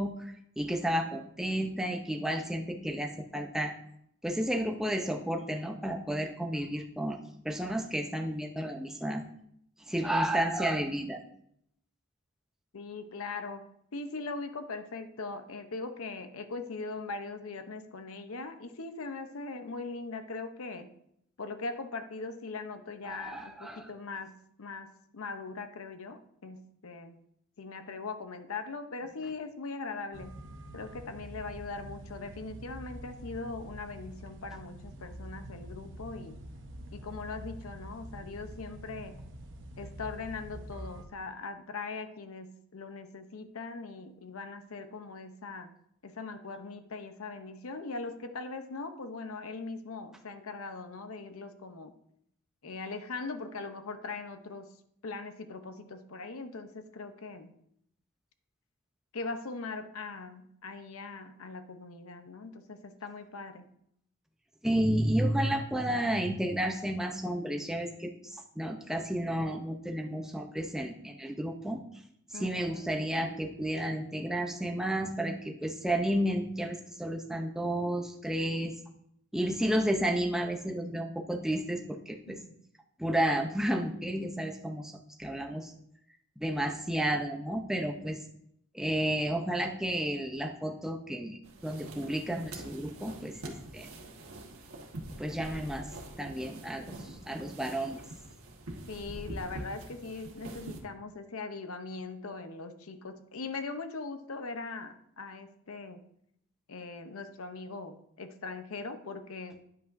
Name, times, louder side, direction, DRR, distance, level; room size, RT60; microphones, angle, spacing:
voice 1, 0.0-3.7 4.2-7.2 7.4-9.2 9.9-11.2 23.1-23.8 64.6-71.8 72.3-78.7 79.3-82.4 83.0-85.7 86.4-88.2 88.7-93.9 95.2-95.9 96.2-98.0, right 1 dB, ahead, 3 dB, 0.6 m, -32 dB
voice 2, 12.7-20.9 21.4-27.2 27.6-30.4 30.7-36.4 36.9-39.2 39.8-45.7 46.0-51.9 52.6-54.7 55.0-57.5 59.1-63.7 72.3-72.6 82.3-82.5 98.9-106.0 106.7-109.6, left 3 dB, 75° left, 9 dB, 0.7 m, -40 dB
sound 1, 30.1-41.0, right 1 dB, 55° right, 0.9 m, -46 dB
sound 2, 91.4-100.8, right 1 dB, 75° right, 1.4 m, -45 dB
9.6 x 8.2 x 2.6 m, 0.73 s
head